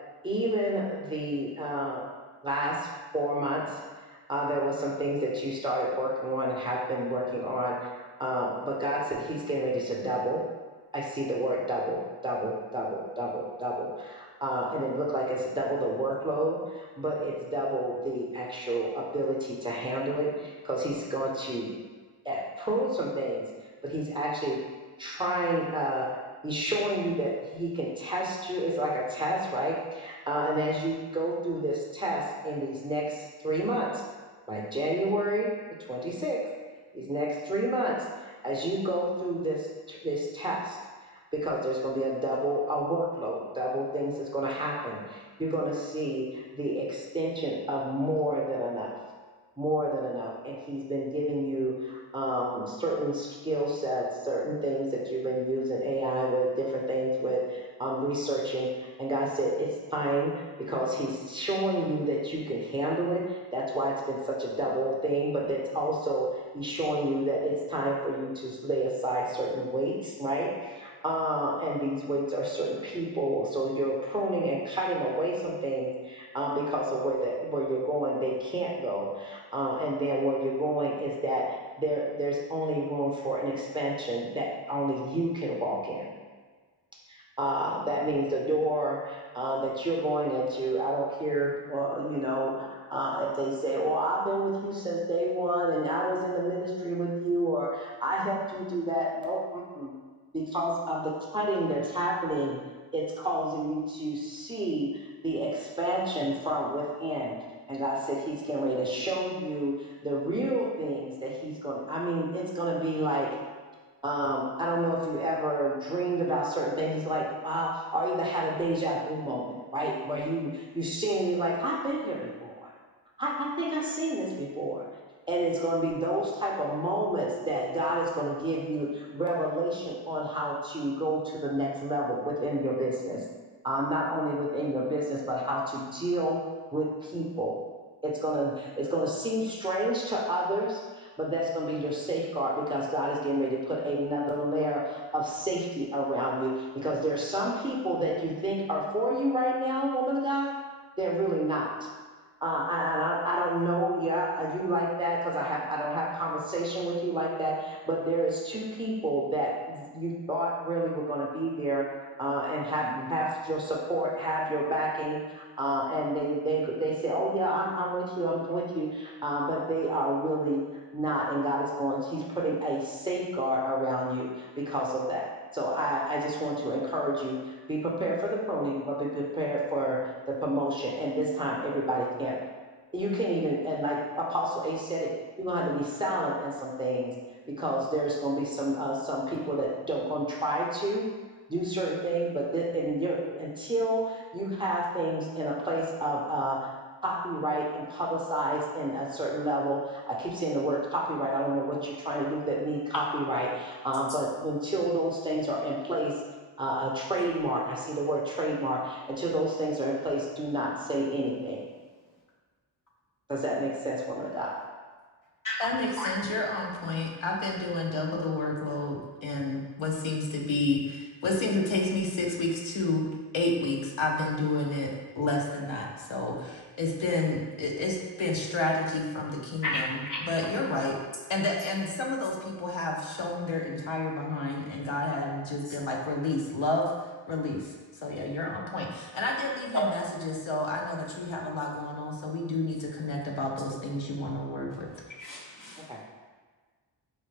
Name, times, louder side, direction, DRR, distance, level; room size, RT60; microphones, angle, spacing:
voice 1, 0.2-2.0 2.4-3.8 4.3-10.4 10.9-21.7 22.2-23.4 23.8-24.6 25.0-26.1 26.4-34.0 34.5-35.5 35.9-36.4 36.9-40.8 41.3-49.0 49.6-86.1 87.1-99.9 100.3-102.6 102.9-107.3 107.7-113.3 114.0-122.7 123.2-124.8 125.3-133.2 133.6-136.4 136.7-137.6 138.0-150.5 151.0-151.7 152.4-161.9 162.2-170.6 170.9-180.0 180.3-182.4 182.9-187.1 187.5-191.1 191.5-196.7 197.0-206.2 206.6-211.7 213.3-214.6 245.9-246.0, right 1 dB, 10° right, -3 dB, 0.8 m, -30 dB
voice 2, 215.6-223.1 223.3-231.0 231.3-236.9 237.3-237.7 238.0-244.9, left 2 dB, 80° left, 1 dB, 0.7 m, -30 dB
voice 3, 229.6-230.2 230.8-230.9 235.2-235.3 245.2-245.8, left 1 dB, 40° left, -5 dB, 1.0 m, -33 dB
4.2 x 2.1 x 3.3 m, 1.4 s
wide cardioid pair, 45°, 46 cm